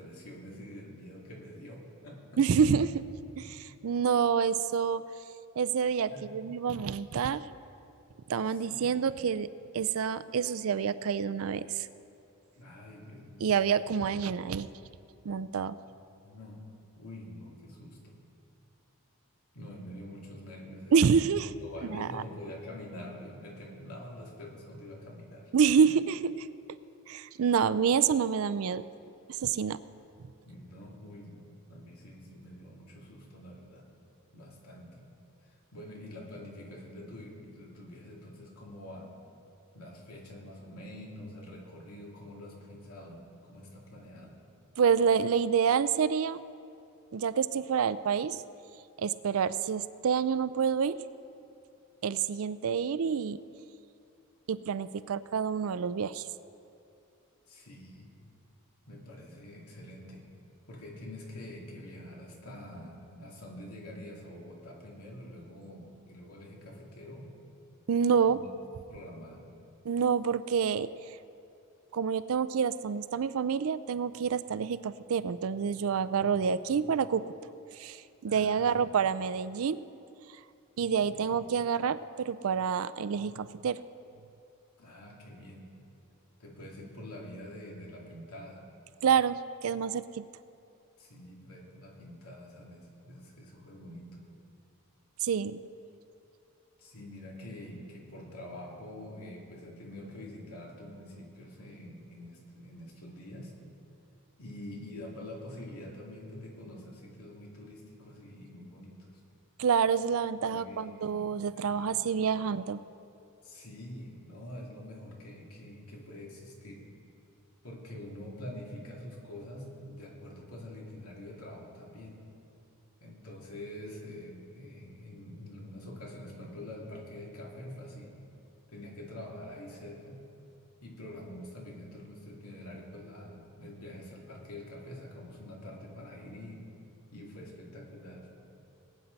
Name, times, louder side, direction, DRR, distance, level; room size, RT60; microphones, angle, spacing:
voice 1, 0.0-2.7 3.4-3.5 6.1-6.3 8.5-9.0 12.6-13.5 15.9-16.0 16.2-16.6 17.0-18.1 19.5-21.3 21.6-25.5 30.5-33.9 34.3-35.1 35.4-39.1 39.7-44.3 57.5-58.1 58.9-60.3 60.7-67.3 68.2-68.5 68.9-69.5 76.2-76.4 76.8-76.9 78.2-79.1 81.0-81.4 84.8-85.6 86.4-88.6 91.0-94.2 96.8-103.5 104.4-109.2 110.4-112.4 113.4-116.8 117.6-122.2 123.0-128.1 128.7-130.2 130.8-136.6 137.1-138.4, left 1 dB, 85° left, -2 dB, 2.6 m, -46 dB
voice 2, 2.4-2.9 3.4-5.0 5.6-7.4 8.3-9.5 9.7-11.9 13.4-14.7 15.3-15.8 20.9-21.5 21.9-22.2 25.5-26.5 27.1-28.8 29.4-29.8 44.8-46.4 47.1-48.4 49.0-50.9 52.0-53.4 54.5-56.3 67.9-68.4 69.9-70.9 71.9-77.2 77.8-79.8 80.8-83.8 89.0-90.2 95.2-95.6 109.6-112.8, right 6 dB, 70° right, 15 dB, 0.4 m, -28 dB
20.0 x 9.1 x 4.0 m, 2.6 s
head